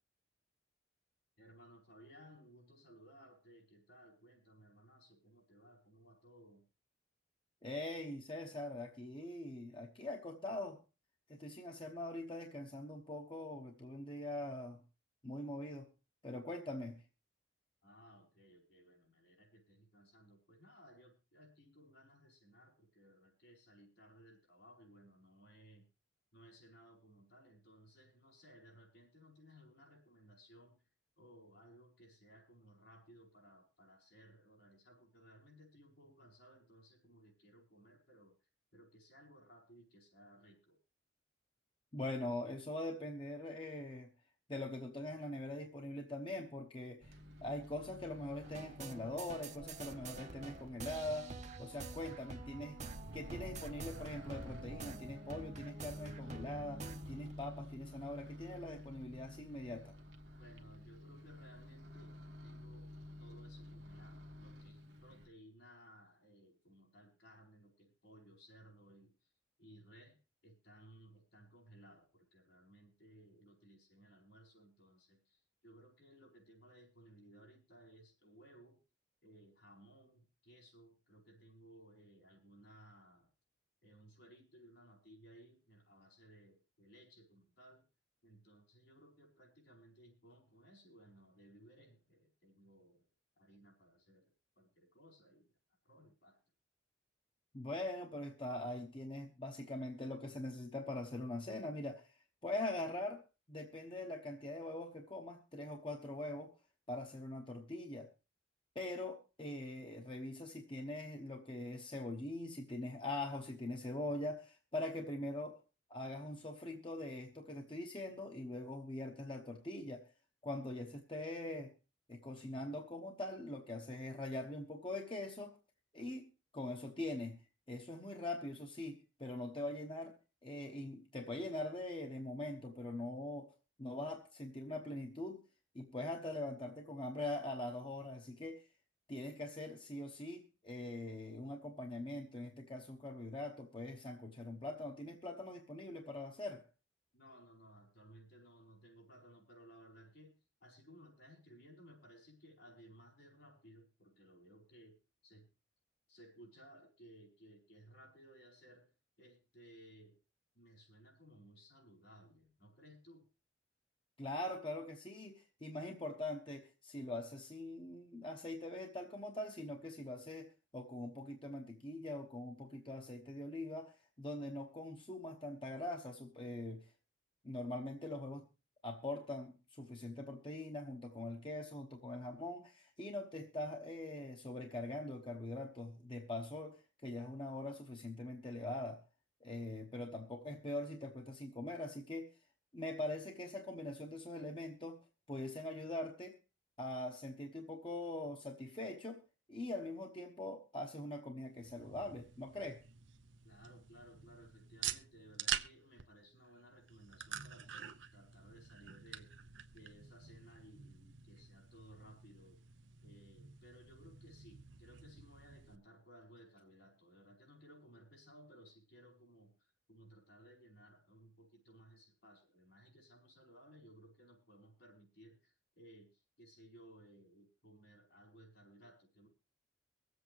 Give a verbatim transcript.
Hermano Fabián, un gusto saludarte. ¿Qué tal? Cuéntame, hermanazo, ¿cómo te va? ¿Cómo va todo? Hey, César, aquí, aquí acostado. Estoy sin hacer nada ahorita, descansando un poco, que tuve un día muy movido. Pero cuéntame. Ah, ok, ok, bueno, me alegra que estés descansando. Pues nada, yo aquí con ganas de cenar porque de verdad que salí tarde del trabajo y bueno, no he, no he cenado como tal. Entonces, no sé, de repente no tienes alguna recomendación o algo que sea como rápido para, para hacer o realizar, porque realmente estoy un poco cansado, entonces como que quiero comer, pero, pero que sea algo rápido y que sea rico. Bueno, eso va a depender eh, de lo que tú tengas en la nevera disponible también, porque hay cosas que a lo mejor estén en el congelador, hay cosas que a lo mejor estén descongeladas. O sea, cuéntame, ¿tienes, qué tienes disponible, por ejemplo, de proteína? ¿Tienes pollo? ¿Tienes carne descongelada? ¿Tienes papas? ¿Tienes zanahoria? ¿Qué tienes la disponibilidad así inmediata? Bueno, yo creo que realmente tengo todo eso congelado, lo que es proteína eh, como tal, carne, lo que es pollo, cerdo y, y res, están, están congelados porque realmente lo utilicé en el almuerzo, entonces yo creo que lo que tengo a la disponibilidad ahorita es huevo, eh, jamón, queso, creo que tengo eh, alguna, eh, un suerito y una natilla ahí eh, a base de, de leche como tal. Entonces yo creo que prácticamente dispongo con eso y bueno, de víveres eh, tengo harina para hacer cualquier cosa y arroz y pasta. Bueno, pero está, ahí tienes básicamente lo que se necesita para hacer una cena. Mira, puedes agarrar, depende de la cantidad de huevos que comas, tres o cuatro huevos para hacer una tortilla. Pero eh, revisa si tienes lo que es cebollín, si tienes ajo, si tienes cebolla, para que primero hagas un sofrito de esto que te estoy diciendo y luego viertes la tortilla. Cuando ya se esté eh, cocinando como tal, lo que haces es rallarle un poco de queso y con eso tienes. Eso es muy rápido, eso sí, pero no te va a llenar, eh, y te puede llenar de, de momento, pero no, no vas a sentir una plenitud y puedes hasta levantarte con hambre a, a las dos horas. Así que tienes que hacer sí o sí eh, un acompañamiento, en este caso un carbohidrato, puedes sancochar un plátano. ¿Tienes plátano disponible para hacer? No, no, no, actualmente no, no tengo plátano, pero la verdad es que así como lo estás escribiendo, me parece que además de rápido, porque lo veo que se, se escucha que, que, que es rápido de hacer, este, me suena como muy saludable, ¿no crees tú? Claro, claro que sí. Y más importante, si lo haces sin aceite vegetal como tal, sino que si lo haces o con un poquito de mantequilla o con un poquito de aceite de oliva, donde no consumas tanta grasa. Sup- eh, normalmente los huevos aportan suficiente proteína junto con el queso, junto con el jamón, y no te estás eh, sobrecargando de carbohidratos. De paso, que ya es una hora suficientemente elevada. Eh, pero tampoco es peor si te acuestas sin comer. Así que me parece que esa combinación de esos elementos pudiesen ayudarte a sentirte un poco satisfecho y al mismo tiempo haces una comida que es saludable, ¿no crees? Claro, claro, claro, efectivamente, de verdad que me parece una buena recomendación para poder tratar de salir de, de esa cena y, y que sea todo rápido. Eh, pero yo creo que sí, creo que sí me voy a decantar por algo de carbohidrato. De verdad que no quiero comer pesado, pero sí quiero como, como tratar de llenar un poquito más ese espacio. Además de que seamos saludables, yo creo que nos podemos permitir, eh, qué sé yo, eh, comer algo de carbohidrato.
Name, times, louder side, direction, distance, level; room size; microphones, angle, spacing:
voice 1, 1.4-6.7 17.8-25.9 26.3-30.8 31.2-40.8 60.4-69.3 69.6-78.8 79.2-83.3 83.8-87.9 88.2-93.0 93.4-95.5 95.8-96.4 147.1-150.3 150.6-155.0 155.2-155.5 156.1-160.2 160.5-163.3 203.4-209.3 209.7-212.6 213.0-229.3, equal, 70° left, 4.8 m, -61 dB
voice 2, 7.6-10.8 11.3-14.8 15.2-15.9 16.2-17.0 41.9-44.1 44.5-47.2 47.4-52.8 53.1-60.0 97.5-103.2 103.5-106.5 106.9-108.1 108.7-115.6 115.9-120.1 120.4-121.7 122.1-125.6 125.9-126.3 126.5-127.4 127.7-135.5 135.7-138.7 139.1-146.7 164.2-176.9 177.4-178.5 178.8-189.0 189.4-192.3 192.7-196.4 196.8-199.2 199.5-202.8, left 1 dB, 25° left, 1.0 m, -43 dB
Microwave oven, 47.0-65.3, left 1 dB, 65° right, 1.3 m, -52 dB
sound 1, 48.4-57.3, right 3 dB, 40° right, 0.8 m, -48 dB
sound 2, 201.5-215.8, right 9 dB, 80° right, 0.7 m, -47 dB
23.5 x 8.0 x 3.1 m
head